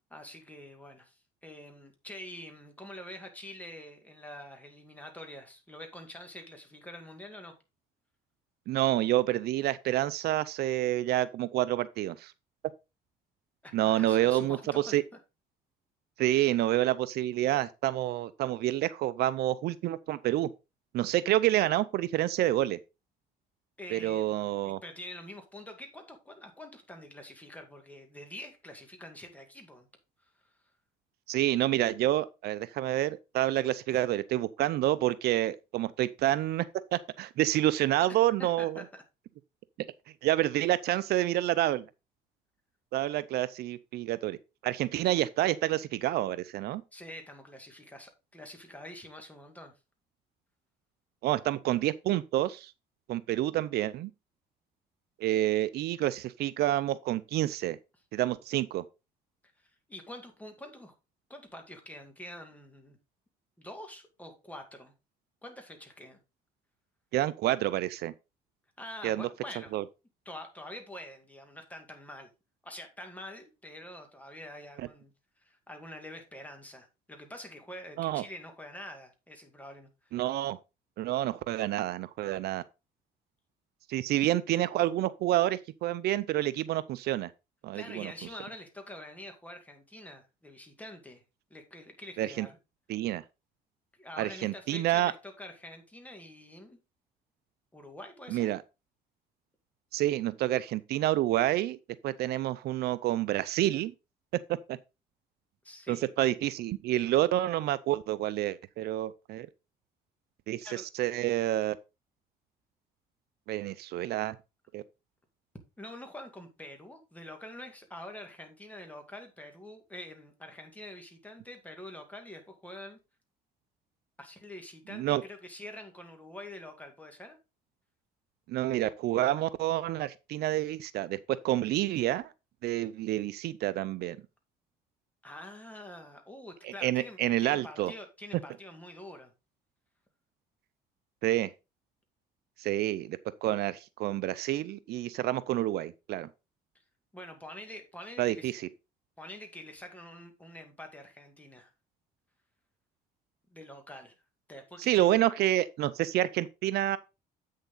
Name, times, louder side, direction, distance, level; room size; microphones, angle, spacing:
voice 1, 0.1-7.5 13.6-15.0 16.2-16.5 23.8-29.9 30.2-30.3 38.1-39.0 46.9-49.7 59.6-60.9 61.3-63.0 63.6-64.9 65.4-66.2 68.8-69.7 70.3-72.3 72.6-75.1 75.4-80.2 87.7-91.2 91.5-92.6 93.9-96.8 97.7-98.5 105.6-106.1 110.6-110.9 115.8-123.0 124.2-127.4 135.2-139.3 147.1-148.5 149.2-151.7 153.5-154.1 154.5-155.1, left 1 dB, 10° left, 2.2 m, -46 dB
voice 2, 8.7-12.3 13.7-15.0 16.2-20.5 20.9-22.8 23.9-24.8 31.3-36.7 36.9-38.8 40.2-41.8 42.9-44.4 44.6-46.8 51.2-52.7 53.1-54.1 55.2-57.8 58.1-58.8 67.1-68.1 69.0-69.3 69.7-69.8 74.8-74.9 78.0-78.2 80.1-80.6 81.0-82.6 83.9-87.3 87.6-88.1 92.2-92.5 92.9-93.2 94.2-95.1 98.3-98.6 99.9-101.8 102.0-103.9 104.5-104.8 105.9-109.5 110.5-111.8 113.5-114.4 114.7-114.8 124.9-125.2 128.5-132.3 132.6-134.2 136.6-137.9 141.2-141.5 142.6-146.3 148.2-148.6 154.8-157.0, right 14 dB, 70° right, 0.5 m, -28 dB
8.2 x 6.5 x 3.8 m
cardioid pair, 110°, 17 cm